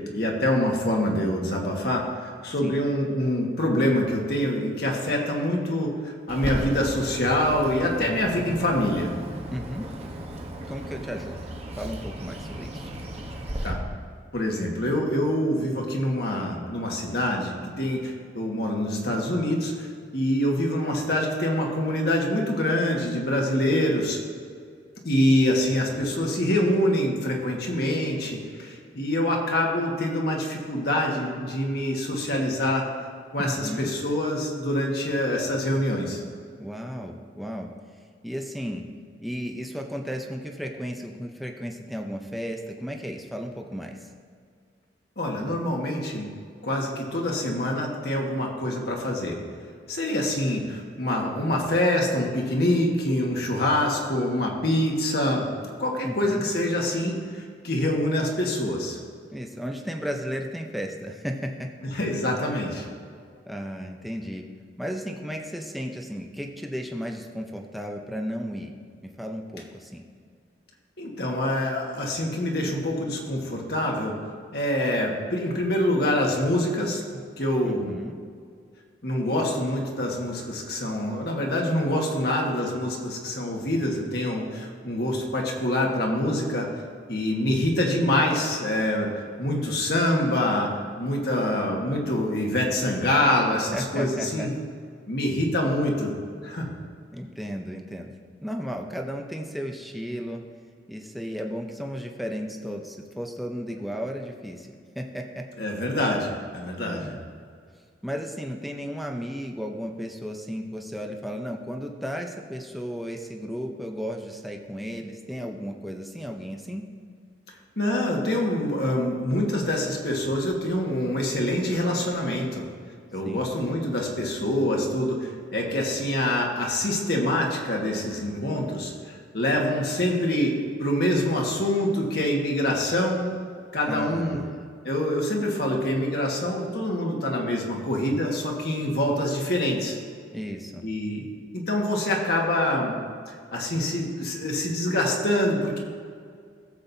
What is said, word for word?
E até uma forma de eu desabafar sobre Sim. um, um problema que eu tenho e que afeta muito a minha vida social e até a minha vida em família. Uhum. Como que eu te ajudo? Fala um pouco mais sobre isso. Tá. Por exemplo, eu, eu vivo aqui numa, numa cidade que tem... Eu moro nos Estados Unidos e eu vivo numa cidade que tem uma comunidade muito grande de brasileiros e assim as pessoas se reúnem frequentemente. E eu acabo tendo uma dificuldade de me socializar com essas pessoas durante essas reuniões. Uau, uau. E assim, e isso acontece com que frequência? Com que frequência tem alguma festa? Como é que é isso? Fala um pouco mais. Olha, normalmente, quase que toda semana tem alguma coisa para fazer. Seria assim, uma, uma festa, um piquenique, um churrasco, uma pizza, qualquer coisa que seja assim, que reúne as pessoas. Isso, onde tem brasileiro tem festa. Exatamente. Ah, entendi. Mas assim, como é que você sente assim? O que, que te deixa mais desconfortável para não ir? Me fala um pouco assim. Então, é, assim, o que me deixa um pouco desconfortável é, em primeiro lugar, as músicas, que eu uhum. não gosto muito das músicas que são... Na verdade, eu não gosto nada das músicas que são ouvidas, eu tenho um gosto particular para música. E me irrita demais, é, muito samba, muita, muito Ivete Sangalo, essas coisas assim, me irrita muito. Entendo, entendo. Normal, cada um tem seu estilo, isso aí é bom que somos diferentes todos, se fosse todo mundo igual era difícil. É verdade, é verdade. Mas assim, não tem nenhum amigo, alguma pessoa assim que você olha e fala, não, quando tá essa pessoa, esse grupo, eu gosto de sair com eles, tem alguma coisa assim, alguém assim? Não, eu tenho uh, muitas dessas pessoas, eu tenho um excelente relacionamento. Eu Sim. gosto muito das pessoas, tudo. É que assim a, a sistemática desses encontros levam sempre para o mesmo assunto, que é a imigração. Cada um, eu, eu sempre falo que a imigração, todo mundo está na mesma corrida, só que em voltas diferentes. Isso. E então você acaba assim se, se desgastando, porque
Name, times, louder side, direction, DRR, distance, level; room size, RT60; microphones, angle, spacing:
voice 1, 0.1-6.0 6.3-9.1 13.6-13.8 14.3-24.2 25.0-32.8 33.3-36.2 45.2-46.3 46.6-49.4 49.9-55.5 55.8-59.0 61.8-62.9 71.0-74.2 74.5-77.9 79.0-86.7 87.1-90.7 91.0-94.6 95.1-96.1 96.4-96.7 105.6-107.1 117.8-122.6 123.1-133.3 133.7-134.4 134.8-140.0 140.8-141.2 141.5-143.0 143.5-145.8, left 1 dB, 60° left, -1 dB, 1.6 m, -25 dB
Bird, 6.3-13.7, right 1 dB, 35° right, 1.0 m, -35 dB
voice 2, 9.5-9.9 10.6-11.4 11.8-12.9 33.4-33.9 36.6-37.7 38.2-38.8 39.2-44.0 56.0-56.5 59.3-61.7 63.5-64.4 64.8-68.7 69.2-70.0 77.6-78.2 93.7-94.5 97.1-98.1 98.4-100.4 100.9-104.7 105.0-105.4 106.9-107.2 108.0-116.8 123.2-123.5 133.9-134.6 140.3-140.8, equal, ahead, 1 dB, 0.6 m, -34 dB
15.5 x 7.5 x 2.7 m, 2.1 s
head